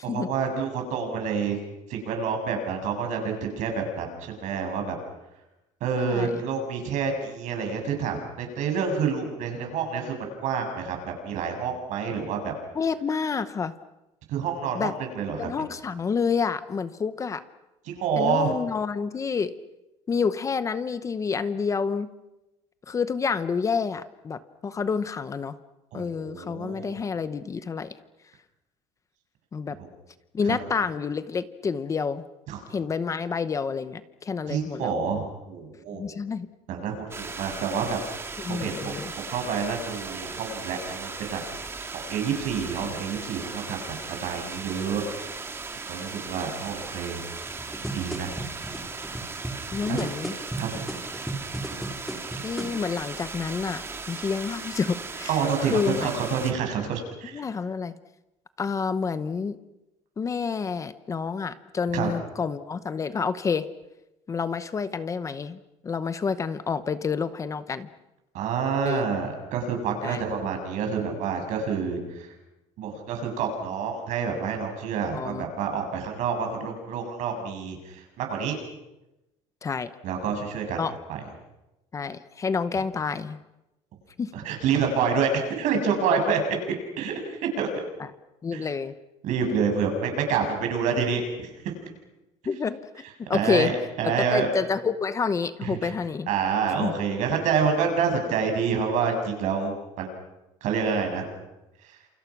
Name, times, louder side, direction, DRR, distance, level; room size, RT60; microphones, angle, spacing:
voice 1, 0.0-1.6 1.9-5.0 5.8-12.5 14.3-14.9 15.2-15.5 17.9-18.5 25.9-26.9 29.8-29.9 30.5-30.6 32.5-32.6 34.5-36.0 36.7-38.0 38.5-41.4 42.1-45.0 45.9-47.2 47.9-48.3 49.9-50.1 50.6-50.9 55.3-57.5 61.9-62.1 68.3-72.3 72.8-78.5 80.0-80.8 81.1-81.2 84.3-86.4 87.0-87.7 88.5-88.7 89.2-91.5 93.3-94.5 95.6-95.9 96.3-100.1 100.6-101.3, right 6 dB, 65° right, 4 dB, 7.1 m, -28 dB
voice 2, 6.0-6.4 12.7-13.7 14.7-14.9 15.4-17.4 18.2-19.5 20.1-22.1 22.9-25.6 25.9-27.9 29.5-29.8 30.3-32.2 32.7-34.9 35.9-36.5 38.4-39.1 49.7-50.3 52.4-55.4 55.7-56.1 57.3-57.9 58.6-59.6 60.2-63.7 64.3-65.6 65.8-67.9 68.8-69.1 70.0-70.2 75.1-75.5 79.6-79.9 80.8-80.9 81.9-83.4 84.2-84.3 88.0-88.1 88.4-88.9 92.5-93.7 94.0-96.3 96.8-97.0, left 5 dB, 25° left, 12 dB, 0.8 m, -28 dB
sound 1, 37.1-56.5, right 4 dB, 20° right, 2.0 m, -37 dB
sound 2, 47.4-52.8 53.5-53.6, right 1 dB, ahead, 3.1 m, -35 dB
28.5 x 28.5 x 6.1 m, 0.97 s
cardioid pair, 165°, 13 cm